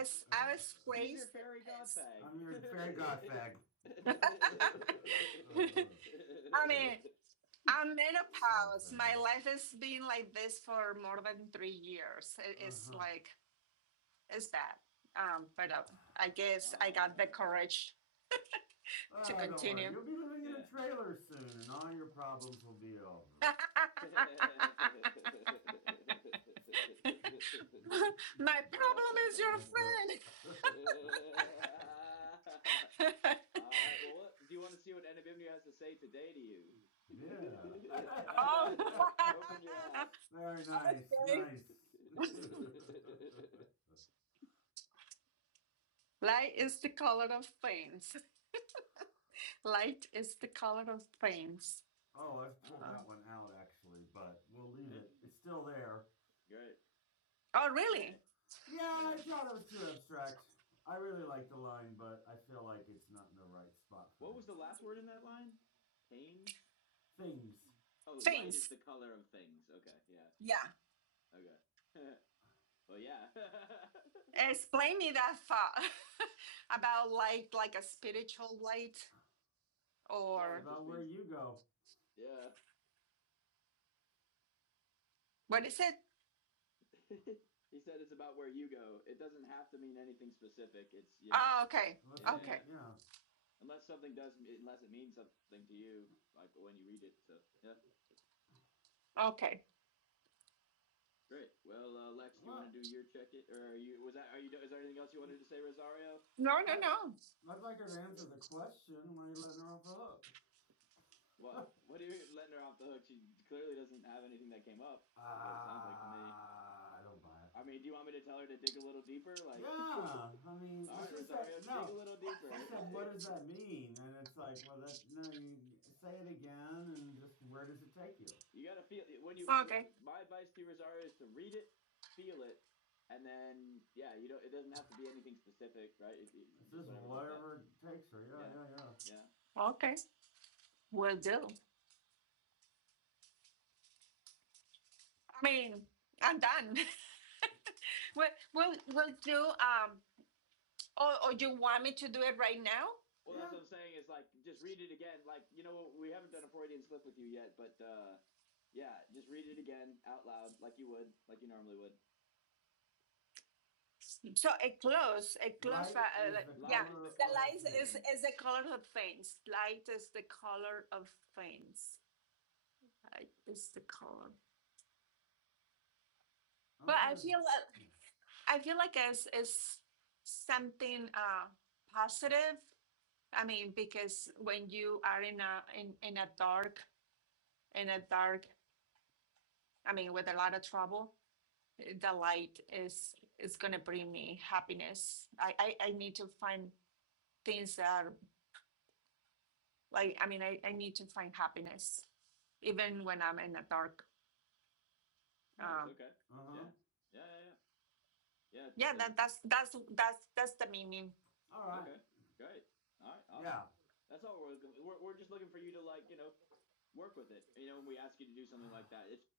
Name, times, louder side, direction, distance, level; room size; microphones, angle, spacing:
voice 1, 0.0-1.2 1.7-1.8 4.1-4.7 5.1-6.1 6.5-7.0 7.7-13.3 14.3-14.8 15.1-15.8 16.2-17.9 18.3-19.9 23.4-25.1 26.7-27.1 27.4-30.2 30.6-31.5 32.6-33.4 33.7-34.1 38.4-40.0 40.8-41.5 42.1-42.6 46.2-48.2 49.0-49.1 49.3-50.3 50.5-51.7 52.8-53.0 57.5-58.2 58.5-58.6 68.2-68.5 70.4-70.7 74.3-79.1 80.1-80.6 85.5-85.9 91.3-92.0 92.2-92.6 99.2-99.6 106.4-107.1 109.4-109.5 122.3-122.8 129.5-129.8 139.0-139.1 139.6-140.0 140.9-141.5 145.3-145.8 146.2-147.5 147.8-150.0 151.0-153.0 164.0-166.8 167.2-171.1 171.4-171.7 173.1-174.3 176.9-177.8 178.3-179.8 180.3-181.5 181.9-182.6 183.3-186.8 187.7-188.4 189.8-191.1 191.8-193.1 193.4-196.7 197.5-198.2 199.9-202.0 202.6-203.9 205.6-205.9 208.8-211.1, right 7 dB, 85° right, 0.5 m, -37 dB
voice 2, 1.0-3.4 3.8-5.6 6.1-7.1 7.6-7.7 8.2-8.4 16.6-17.4 19.6-19.9 20.4-20.7 24.0-28.0 28.8-29.7 30.6-32.9 33.6-36.7 37.1-39.1 39.3-40.1 42.0-43.7 52.6-52.8 54.9-55.3 56.5-56.8 57.9-58.2 58.9-59.2 64.2-65.6 66.1-66.7 68.1-70.3 71.3-71.6 71.9-72.2 72.9-74.4 80.4-81.0 82.2-82.5 86.9-87.4 87.7-91.5 92.2-92.6 93.6-96.1 96.3-97.8 101.3-106.2 108.1-108.3 111.4-111.6 111.9-115.0 115.4-116.3 117.5-119.7 120.9-123.1 128.5-129.7 130.0-131.7 132.2-132.6 133.1-137.4 138.4-138.6 139.0-139.3 153.3-158.2 158.7-162.0 166.6-168.0 205.6-206.1 206.5-206.7 207.1-207.6 208.5-209.1 211.7-212.0 212.4-212.6 213.0-213.6 214.1-216.3 216.9-219.2, left 4 dB, 50° left, 0.5 m, -53 dB
voice 3, 2.2-3.6 4.2-6.0 6.7-6.8 8.5-9.1 12.5-13.1 15.8-16.2 19.1-23.4 27.2-27.3 27.8-27.9 29.5-29.9 30.4-30.6 31.0-31.1 31.4-31.5 31.8-31.9 37.1-39.3 40.3-41.6 42.1-43.6 52.1-55.1 55.4-56.0 58.7-60.5 60.8-64.1 67.2-67.6 79.1-79.2 80.6-81.6 92.0-93.0 98.5-98.6 102.4-102.6 105.2-105.3 106.6-106.8 107.4-110.2 111.5-111.6 115.2-117.5 119.5-121.9 122.5-128.4 136.7-138.9 153.3-153.6 165.6-167.4 167.6-167.8 176.8-177.2 206.3-206.7 211.5-211.9 213.4-213.7 218.6-218.9, left 2 dB, 75° left, 2.9 m, -49 dB
7.6 x 3.6 x 4.0 m
head